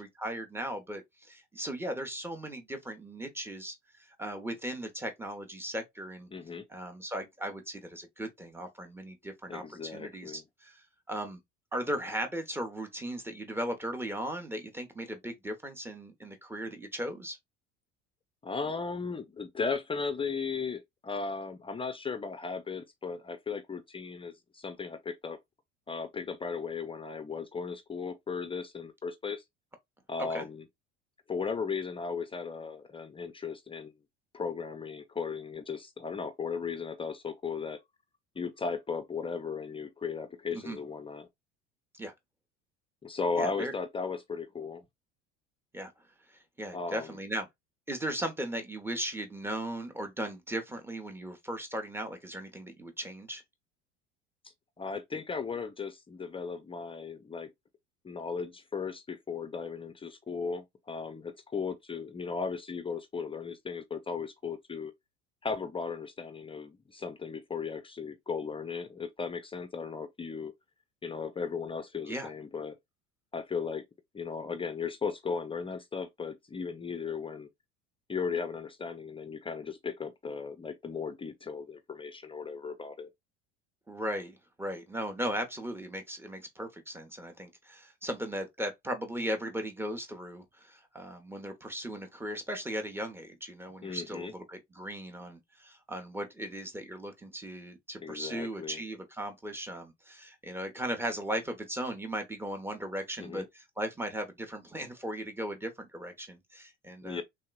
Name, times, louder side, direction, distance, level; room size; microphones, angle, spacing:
voice 1, 0.0-6.3 6.7-11.4 11.7-17.4 30.3-30.5 40.5-40.8 41.9-42.1 43.4-43.7 45.7-45.9 46.3-47.4 47.9-53.4 72.1-72.3 83.9-107.2, right 1 dB, 5° right, 0.9 m, -37 dB
voice 2, 6.3-6.6 9.5-10.4 18.4-25.4 25.9-29.4 30.1-30.6 31.3-33.9 34.3-37.8 38.4-41.3 43.0-44.8 46.7-47.2 54.8-57.5 58.0-64.9 65.4-70.5 71.0-72.8 73.3-73.8 74.1-77.5 78.1-83.1 93.8-94.3 98.0-98.8 103.2-103.5 107.0-107.2, left 5 dB, 15° left, 0.5 m, -36 dB
3.4 x 2.8 x 2.2 m
hypercardioid pair, 70°, 34 cm